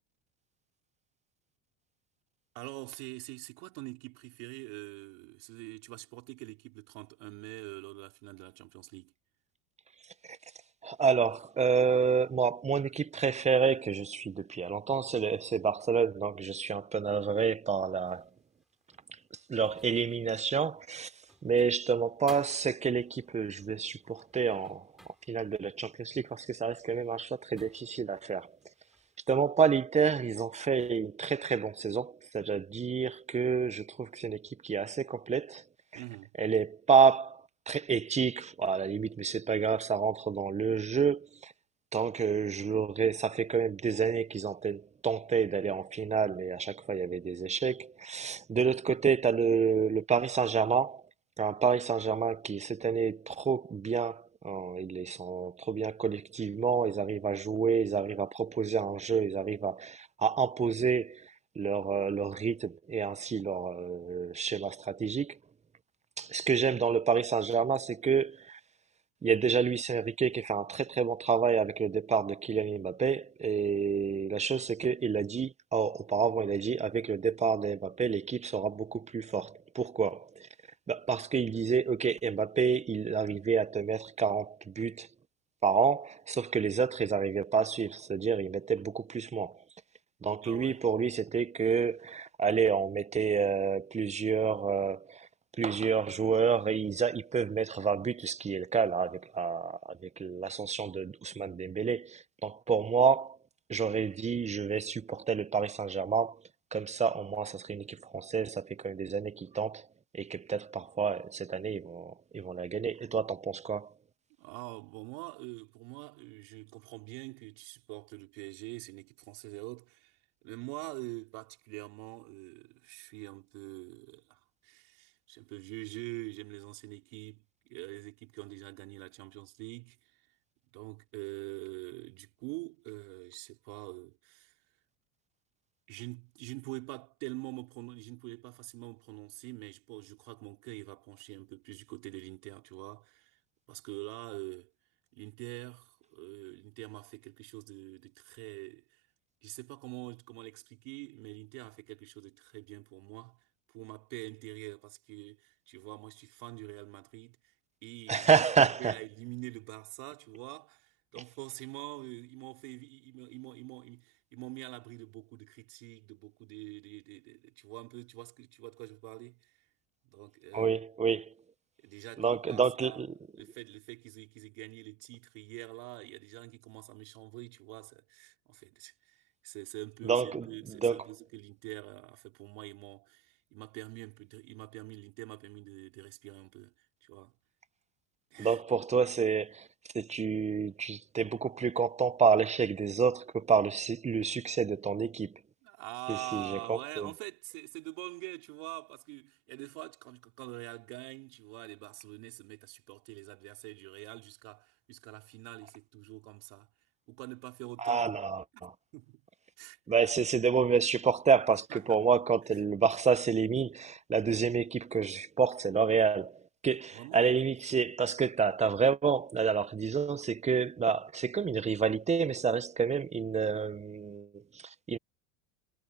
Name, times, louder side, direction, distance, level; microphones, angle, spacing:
voice 1, 2.5-9.1 35.9-36.4 90.4-90.8 114.4-120.2 120.4-127.4 127.7-130.2 130.7-134.5 135.9-143.4 143.7-144.7 145.1-149.0 149.4-153.4 153.7-157.4 157.8-169.5 170.1-170.7 171.8-173.0 173.4-186.7 187.0-187.4 188.3-188.6 195.6-206.7 207.1-208.0 208.5-208.7 208.9-209.2 209.6-209.8 211.7-212.0 216.9-217.3, right 29 dB, 70° right, 4.8 m, -45 dB
voice 2, 10.8-18.3 19.5-21.1 21.4-24.9 25.3-28.5 29.3-35.6 36.4-41.5 41.9-51.0 51.4-65.4 66.2-68.6 69.2-80.5 80.9-85.1 85.6-89.5 90.2-95.3 95.6-103.4 103.7-106.4 106.7-109.9 110.1-113.9 158.1-158.9 170.5-171.3 172.2-173.1 180.0-180.5 180.8-181.0 188.4-189.7 189.9-195.3 196.1-197.1 207.8-208.7 209.9-225.0, right 6 dB, 15° right, 0.7 m, -29 dB
sound 1, 18.0-29.3, equal, ahead, 6.7 m, -59 dB
supercardioid pair, 105°, 41 cm